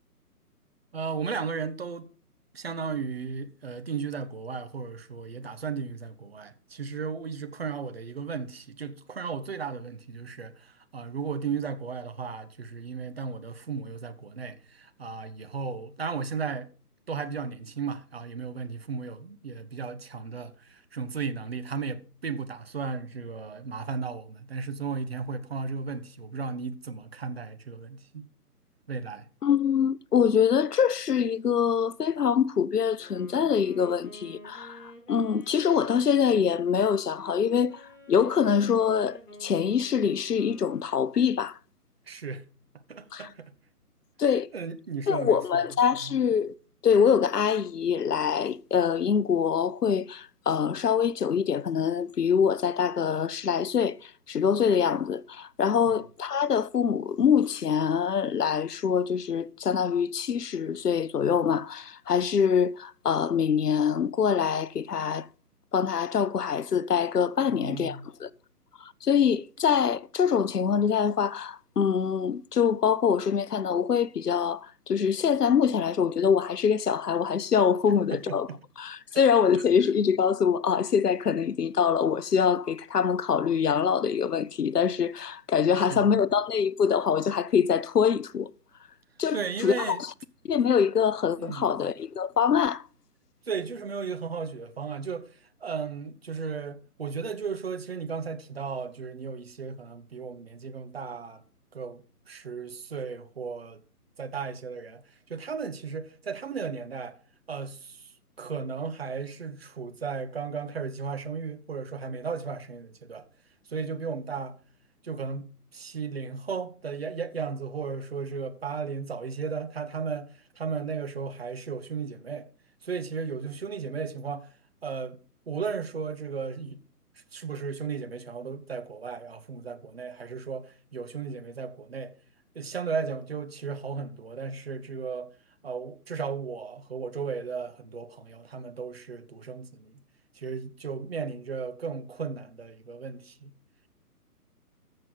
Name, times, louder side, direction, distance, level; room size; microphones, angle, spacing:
voice 1, 0.9-2.1 2.5-16.7 17.1-28.3 28.9-29.3 42.1-42.4 42.9-43.5 44.5-45.6 45.9-46.2 55.9-56.0 67.5-68.1 78.1-78.6 85.7-86.2 89.3-90.0 91.4-91.8 93.5-95.3 95.6-101.4 101.7-103.8 104.2-105.0 105.3-107.2 107.5-108.1 108.4-113.2 113.7-114.6 115.0-120.3 120.6-122.5 122.8-124.5 124.8-125.2 125.5-126.8 127.3-132.1 132.5-135.3 135.6-140.0 140.4-143.5, right 5 dB, 40° right, 0.9 m, -35 dB
voice 2, 29.4-37.8 38.1-41.6 43.1-43.3 44.2-44.5 45.1-46.5 46.8-65.3 65.7-68.3 68.8-78.5 78.8-88.5 89.2-90.0 90.5-92.8, left 7 dB, 80° left, 0.6 m, -24 dB
Wind instrument woodwind instrument, 32.9-41.6, left 1 dB, 10° left, 2.6 m, -50 dB
14.5 x 6.6 x 3.9 m
figure-of-eight pair, 140°, 47 cm